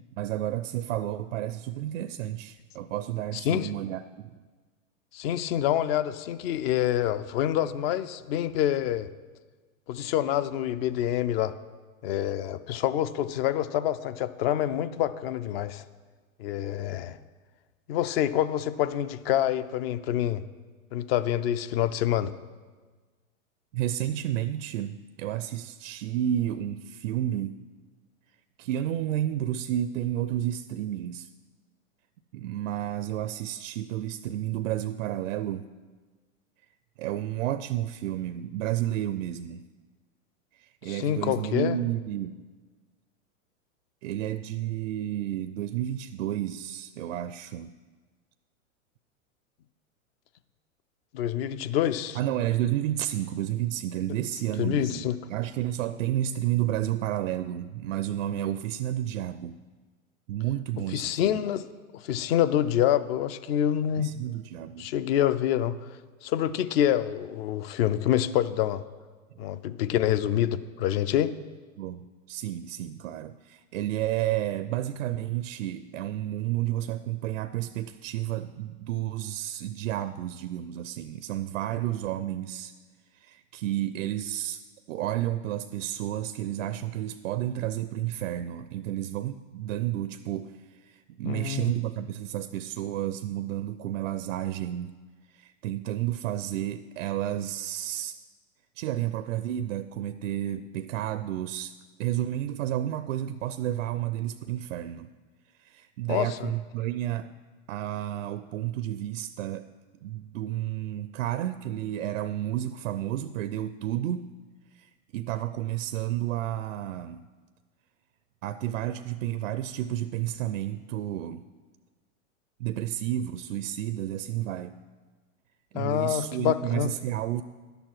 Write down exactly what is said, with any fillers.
Mas agora que você falou, parece super interessante. Eu posso dar sim, assim uma olhada. sim, sim, dá uma olhada assim que é, foi uma das mais bem é, posicionadas no I B D M lá. É, o pessoal gostou, você vai gostar bastante. A trama é muito bacana demais. É, e você, qual que você pode me indicar aí para mim, para mim, para mim estar vendo esse final de semana? Recentemente, eu assisti um filme que eu não lembro se tem outros streamings, mas eu assisti pelo streaming do Brasil Paralelo. É um ótimo filme, brasileiro mesmo. Ele é de Sim, qual que é? dois mil e... Ele é de dois mil e vinte e dois, eu acho. dois mil e vinte e dois? Ah, não, ele é de dois mil e vinte e cinco, dois mil e vinte e cinco, ele é desse ano mesmo. dois mil e vinte e cinco. Eu acho que ele só tem no streaming do Brasil Paralelo, mas o nome é Oficina do Diabo. Muito bom esse filme. Oficina, Oficina do Diabo, eu acho que eu não Oficina do Diabo. cheguei a ver, não. Sobre o que que é o, o filme? Como é que você pode dar uma, uma pe- pequena resumida pra gente aí? Bom, sim, sim, claro. Ele é basicamente é um mundo onde você vai acompanhar a perspectiva dos diabos, digamos assim. São vários homens que eles olham pelas pessoas que eles acham que eles podem trazer para o inferno. Então eles vão dando, tipo, mexendo com a cabeça dessas pessoas, mudando como elas agem, tentando fazer elas tirarem a própria vida, cometer pecados, resumindo, fazer alguma coisa que possa levar a alma deles para o inferno. Daí Nossa, acompanha a- o ponto de vista de um cara que ele era um músico famoso, perdeu tudo e estava começando a, a ter vários tipos de, pen- vários tipos de pensamento depressivos, suicidas e assim vai. ah, que Nisso ele começa a bacana. ser alvo.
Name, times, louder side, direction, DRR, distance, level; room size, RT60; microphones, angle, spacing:
voice 1, 0.2-4.3 23.7-27.6 28.6-31.3 32.3-35.7 37.0-39.6 40.5-42.3 44.0-47.7 52.1-59.6 60.3-61.4 64.0-64.9 71.8-72.0 72.3-82.7 83.1-84.6 84.9-94.9 95.3-98.2 98.8-105.1 105.6-107.3 107.7-109.7 110.0-114.3 114.7-117.2 118.4-121.4 122.6-124.7 125.7-127.4, right 12 dB, 65° right, 13 dB, 0.5 m, -31 dB
voice 2, 3.3-3.7 5.1-9.1 9.9-11.5 12.0-15.8 16.4-17.2 17.9-20.4 20.9-22.3 40.9-41.8 51.1-52.2 54.6-55.2 60.9-61.6 61.9-64.1 64.8-65.8 66.2-68.8 69.4-71.3 91.2-91.7 106.1-106.5 125.7-126.9, left 11 dB, 45° left, 13 dB, 0.5 m, -26 dB
10.5 x 6.9 x 6.0 m, 1.4 s
hypercardioid pair, 115°, 41 cm